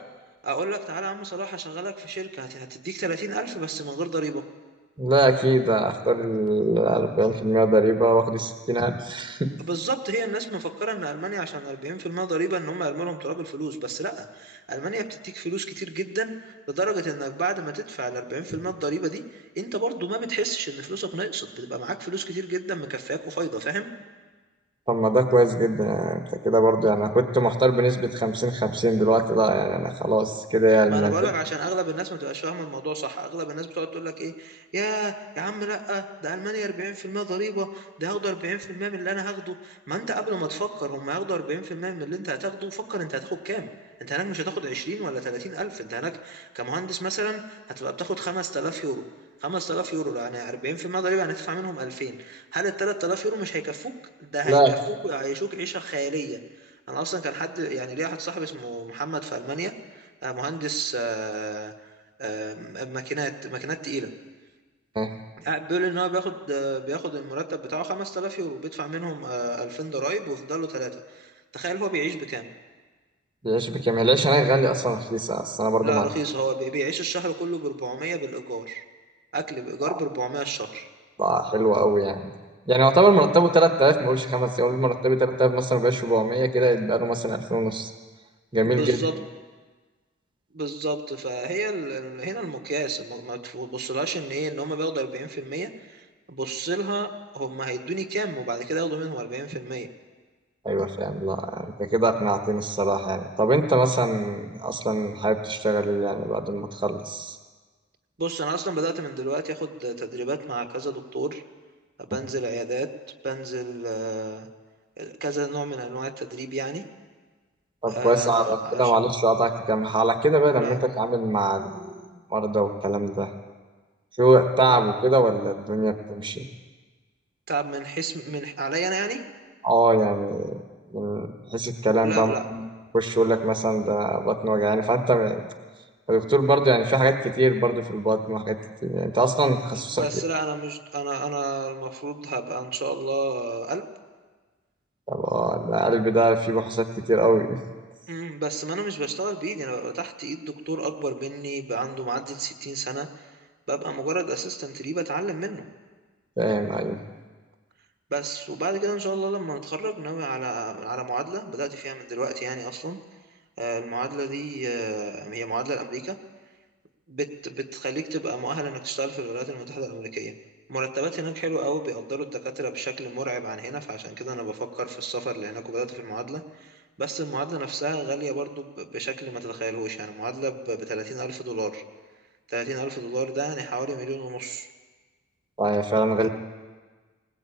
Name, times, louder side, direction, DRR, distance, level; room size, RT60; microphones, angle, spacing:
voice 1, 0.4-4.4 9.6-23.9 30.9-43.7 44.0-49.0 49.4-53.9 54.2-54.8 55.0-56.4 56.9-61.7 62.2-64.1 65.4-72.5 75.8-78.8 79.3-80.9 88.6-89.2 90.5-99.9 108.2-111.4 112.0-112.9 113.2-114.5 115.0-116.8 117.9-118.9 120.5-120.8 124.7-124.8 127.5-129.2 132.0-132.4 139.9-143.8 148.1-153.1 153.7-155.7 158.1-163.0 163.6-166.2 167.1-170.3 170.7-181.8 182.5-184.7 186.2-186.3, right 3 dB, 55° right, 7 dB, 1.4 m, -30 dB
voice 2, 5.0-9.5 24.9-31.1 54.4-55.0 64.9-65.1 73.4-76.1 81.2-82.3 82.7-87.9 88.5-89.0 100.6-107.4 117.8-121.9 122.3-123.3 124.2-126.4 129.6-130.6 130.9-132.7 132.9-135.4 136.1-138.6 138.8-140.0 145.1-147.6 156.4-157.0 185.6-186.3, right 2 dB, 25° right, 7 dB, 1.3 m, -22 dB
20.5 x 19.5 x 8.5 m, 1.3 s
head